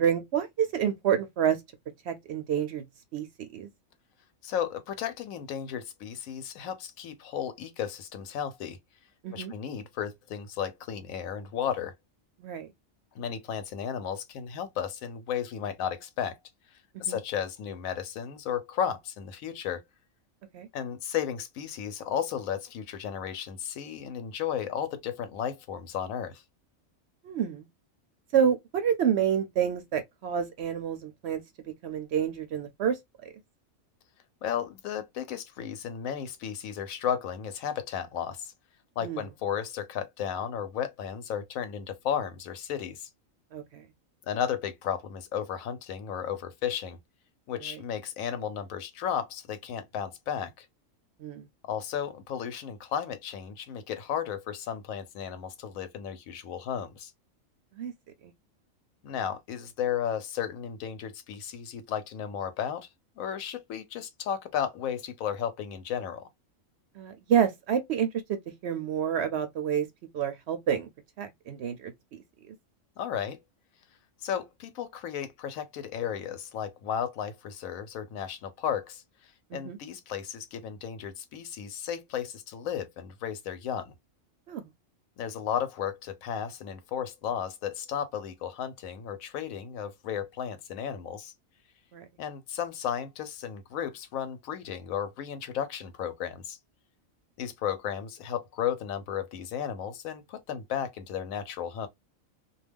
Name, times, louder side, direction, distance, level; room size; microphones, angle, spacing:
voice 1, 0.0-1.6 2.0-2.8 3.1-3.7 9.2-9.5 12.4-12.7 16.9-17.2 20.5-20.7 27.2-27.7 28.3-31.4 31.8-33.3 39.0-39.3 43.5-43.9 47.6-47.8 51.2-51.5 57.7-57.9 58.2-58.3 66.9-69.9 70.1-70.9 71.2-72.2 72.5-72.6 79.5-79.8 84.5-84.7 91.9-92.1, right 8 dB, 65° right, 0.7 m, -29 dB
voice 2, 4.4-8.8 9.3-11.9 13.1-16.4 17.0-19.8 20.7-26.4 34.4-38.5 39.0-43.1 44.2-47.0 47.5-50.7 51.7-57.1 59.0-62.9 63.2-66.2 73.0-73.4 74.2-79.0 79.5-83.9 85.2-91.3 92.2-96.6 97.4-101.9, left 8 dB, 85° left, 1.0 m, -34 dB
2.4 x 2.2 x 3.3 m
omnidirectional pair, 1.4 m